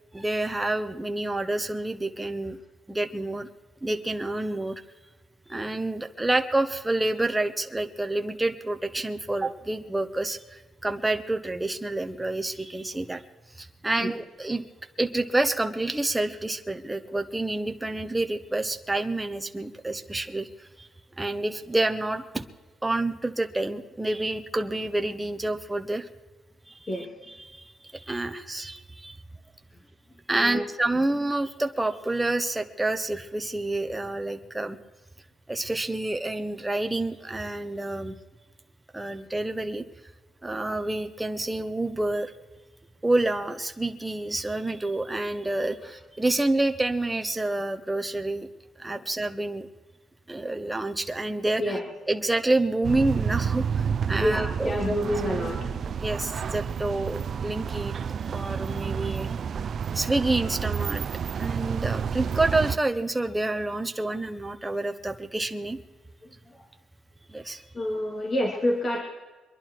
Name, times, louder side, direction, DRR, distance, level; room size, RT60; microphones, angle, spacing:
voice 1, 0.1-2.6 2.9-3.5 3.8-4.8 5.5-13.2 13.6-14.6 15.0-20.9 21.2-22.4 22.8-26.1 26.7-26.8 27.4-27.6 27.9-29.2 30.3-34.8 35.5-38.2 38.9-39.8 40.4-42.3 43.0-48.5 48.8-49.7 50.3-51.6 52.1-54.9 56.0-57.9 58.2-59.3 59.9-61.0 61.4-65.8 67.3-67.6, right 2 dB, 10° right, 7 dB, 1.1 m, -28 dB
voice 2, 26.9-27.3 30.4-30.7 45.8-45.9 48.9-49.1 51.6-51.8 54.2-56.2 66.2-66.7 67.7-69.0, left 1 dB, 40° left, 0 dB, 2.8 m, -29 dB
sound 1, 52.8-62.8, right 7 dB, 55° right, 0.6 m, -30 dB
23.5 x 11.0 x 4.6 m, 1.2 s
cardioid pair, 90°, 0 cm